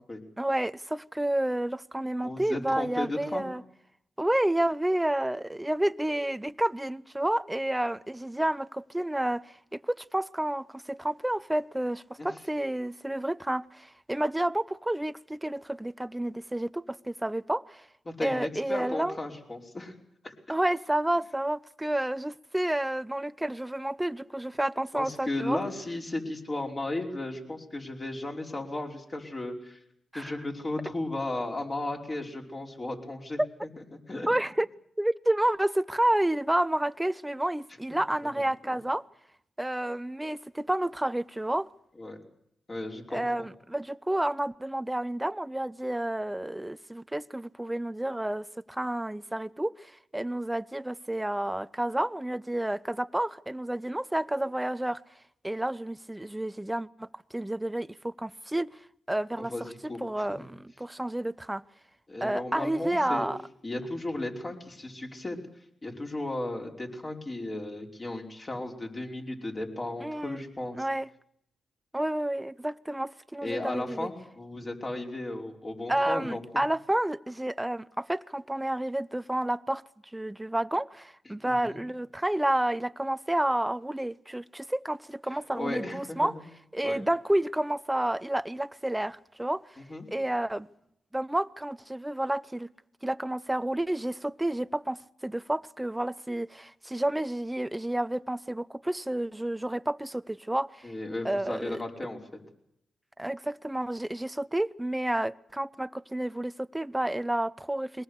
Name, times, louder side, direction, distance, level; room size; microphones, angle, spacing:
voice 1, 0.4-3.6 4.2-9.4 9.7-17.8 18.2-19.2 20.5-25.6 30.1-30.4 33.4-33.5 34.3-34.7 35.0-39.0 39.6-41.7 43.1-55.0 55.4-58.8 59.1-61.6 62.2-63.4 70.0-70.4 70.7-71.1 71.9-74.1 75.9-79.8 80.1-86.3 86.7-89.6 90.1-90.7 91.1-92.7 93.0-100.9 101.2-101.8 103.2-108.0, right 1 dB, 10° right, 0.8 m, -30 dB
voice 2, 2.2-3.4 12.2-12.3 18.1-19.9 20.2-20.3 24.9-29.8 30.1-33.4 33.9-34.3 42.0-42.2 42.7-43.5 59.4-60.5 62.1-63.3 63.6-65.4 65.8-70.9 73.4-76.4 81.4-81.8 85.5-86.4 86.8-87.0 89.9-90.1 100.8-102.2, left 2 dB, 35° left, 5.2 m, -35 dB
22.5 x 19.0 x 8.2 m
cardioid pair, 70°, 0 cm